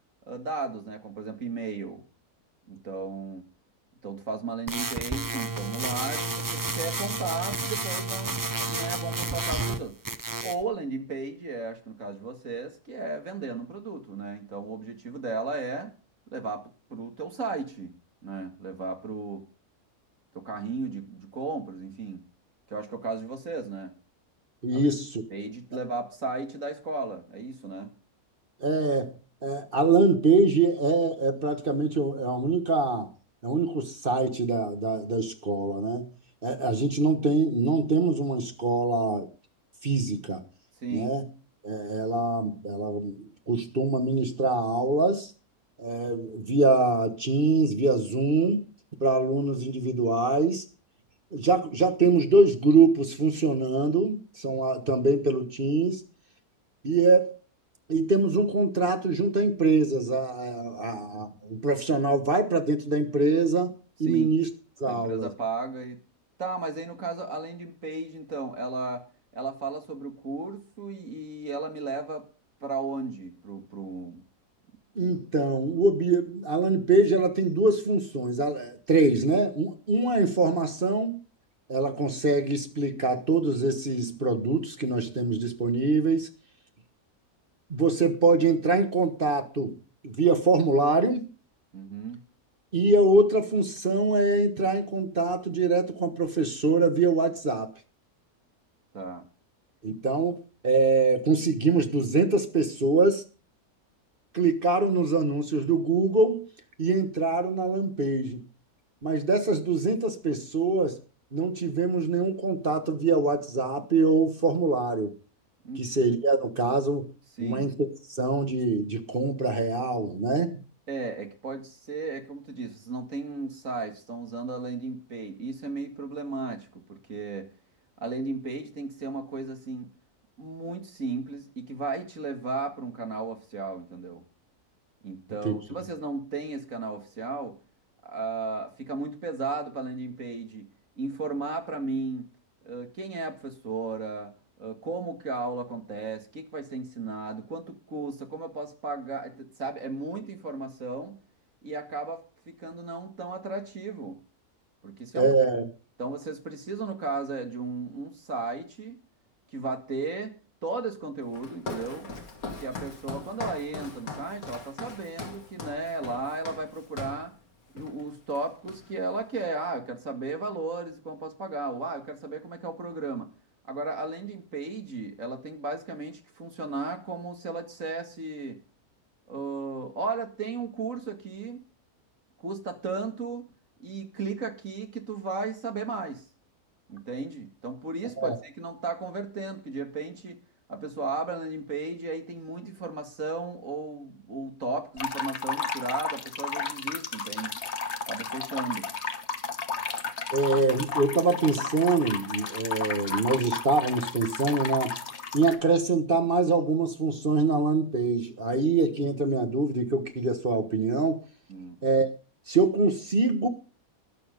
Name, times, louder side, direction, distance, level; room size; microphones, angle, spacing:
voice 1, 0.3-2.0 2.7-3.5 4.0-10.0 10.4-15.9 16.3-16.6 16.9-17.9 18.2-19.5 20.3-22.2 22.7-23.9 24.7-24.8 25.3-27.9 40.8-41.1 64.1-64.3 64.9-66.0 66.4-69.0 69.3-72.3 72.6-74.2 75.0-75.1 91.7-92.2 98.9-99.3 115.6-115.8 117.4-117.7 120.9-127.5 128.0-129.9 130.4-134.2 135.0-137.6 138.0-140.7 141.0-142.3 142.6-144.3 144.6-151.2 151.6-154.2 154.8-155.3 156.0-159.0 159.5-160.4 160.6-162.1 162.6-167.3 167.7-173.3 173.7-178.6 179.3-181.6 182.4-183.5 183.8-186.2 186.9-190.4 190.7-197.5 198.1-198.9 211.5-211.8, right 3 dB, 60° right, 2.4 m, -34 dB
sound 1, 4.7-9.8 10.1-10.6, right 3 dB, 20° right, 0.6 m, -31 dB
voice 2, 24.6-25.2 28.6-29.1 29.4-33.1 33.4-36.1 36.4-39.3 39.8-40.4 40.9-41.3 41.6-45.3 45.8-48.7 49.0-50.6 51.3-56.0 56.8-57.4 57.9-63.7 64.0-64.5 64.8-65.3 74.9-81.2 81.7-86.3 87.7-89.7 90.0-91.3 92.7-97.7 99.8-103.2 104.3-106.4 106.8-108.4 109.0-111.0 111.3-115.1 115.8-117.1 117.4-117.9 118.2-120.6 135.4-135.5 155.1-155.6 188.2-188.4 200.3-204.9 205.3-211.2 211.8-212.1 212.5-213.5, right 3 dB, 35° right, 1.6 m, -24 dB
Walk footsteps, 161.3-167.3 167.8-168.0 168.3-169.1, left 3 dB, 70° left, 2.5 m, -40 dB
sound 2, 195.0-205.5, left 5 dB, 50° left, 1.5 m, -33 dB
21.0 x 7.2 x 5.3 m
omnidirectional pair, 1.6 m